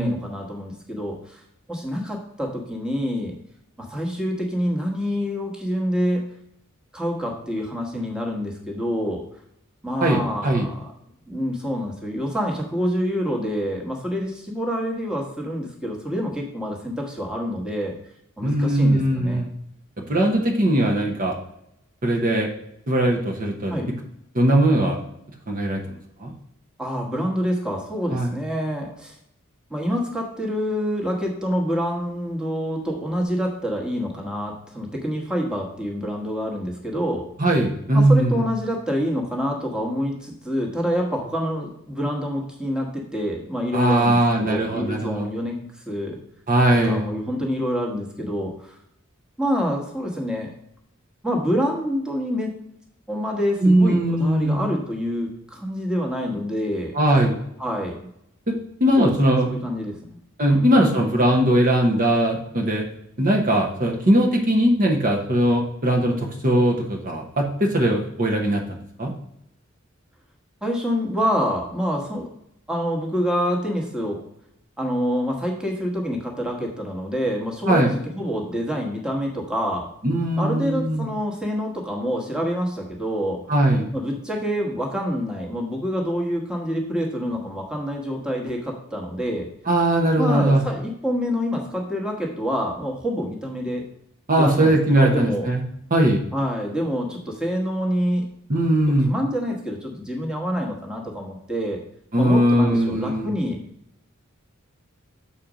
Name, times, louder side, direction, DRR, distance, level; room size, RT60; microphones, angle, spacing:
voice 1, 0.0-1.4 1.7-3.3 3.8-6.2 6.9-9.2 9.8-10.9 11.3-17.9 18.4-19.5 23.7-23.9 26.8-29.1 29.7-37.3 37.9-45.6 45.9-46.2 46.8-48.8 49.4-50.5 51.2-52.5 53.1-56.9 57.6-58.1 59.0-59.1 59.5-60.0 60.5-60.7 70.6-72.3 72.7-74.2 74.8-79.9 80.4-83.4 83.9-89.5 90.2-93.8 94.4-95.5 96.3-98.2 99.1-101.8 102.2-103.6, equal, 5° right, -1 dB, 1.3 m, -27 dB
voice 2, 10.0-10.7 18.4-19.5 20.1-21.3 22.0-22.5 22.9-23.8 24.3-25.0 25.5-26.3 28.1-28.3 37.4-38.5 43.7-45.3 46.5-47.1 53.6-54.6 56.9-57.3 58.5-59.6 60.4-62.9 63.2-69.1 77.7-77.9 80.0-81.1 83.5-83.9 89.7-90.6 94.3-95.6 95.9-96.2 98.5-99.1 102.1-103.3, right 1 dB, 40° right, 0 dB, 1.0 m, -20 dB
7.2 x 4.3 x 5.0 m, 0.76 s
head